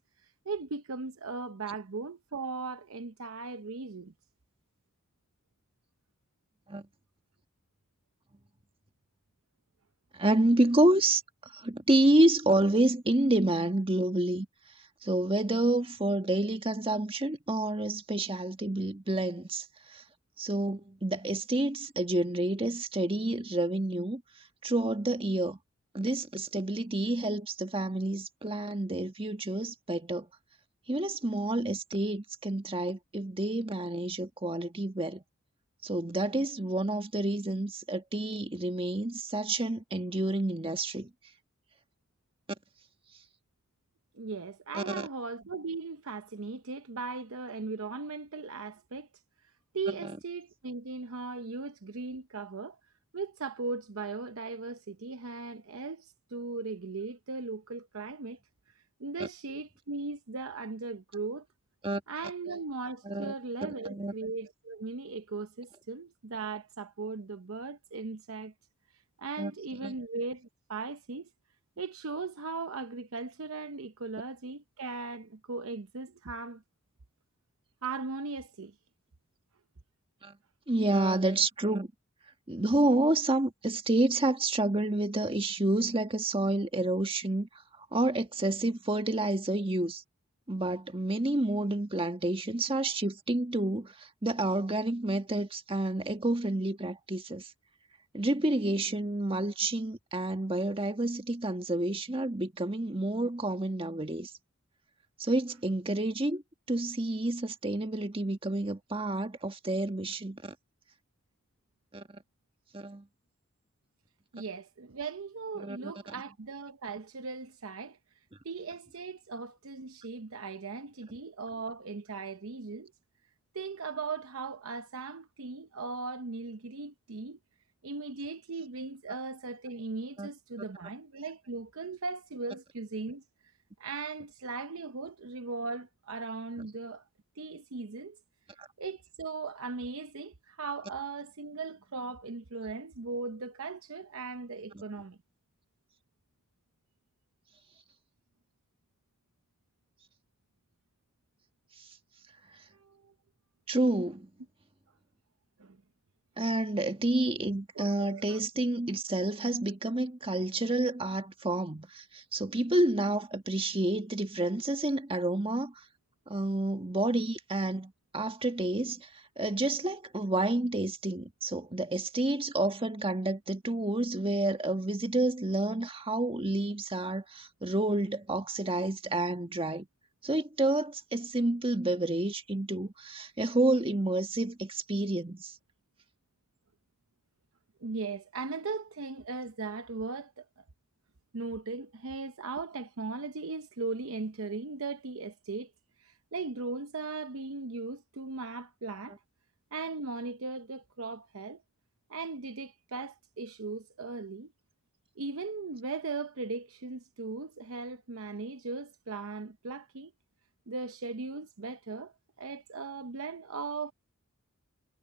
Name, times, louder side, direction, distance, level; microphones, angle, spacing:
voice 1, 0.2-4.1 44.1-49.1 49.7-52.8 53.1-58.4 58.7-61.5 62.1-68.5 68.9-71.3 71.8-76.6 77.8-78.7 114.3-118.0 118.4-122.9 123.5-127.4 127.8-133.5 133.8-137.0 137.4-138.2 138.8-145.2 152.7-153.1 155.6-155.8 157.7-158.4 187.8-190.6 191.3-195.7 196.0-199.2 199.7-201.6 202.1-204.5 205.2-210.1 210.7-213.9, right 4 dB, 85° right, 0.8 m, -38 dB
voice 2, 10.1-11.2 11.5-14.5 15.0-19.6 19.9-20.0 20.4-24.2 24.6-25.6 25.9-30.3 30.9-35.2 35.8-41.1 44.7-45.1 59.2-59.3 61.8-62.0 63.1-63.3 63.8-64.1 69.4-69.5 69.8-69.9 80.2-80.3 80.7-81.9 82.5-87.5 87.8-90.0 90.5-97.5 98.1-104.3 105.2-106.4 106.7-110.5 111.9-112.0 112.7-113.0 115.6-115.9 130.2-130.3 138.6-138.7 153.7-154.3 156.4-165.7 166.3-169.1 169.4-179.8 180.2-185.5, right 2 dB, 25° right, 1.5 m, -29 dB
head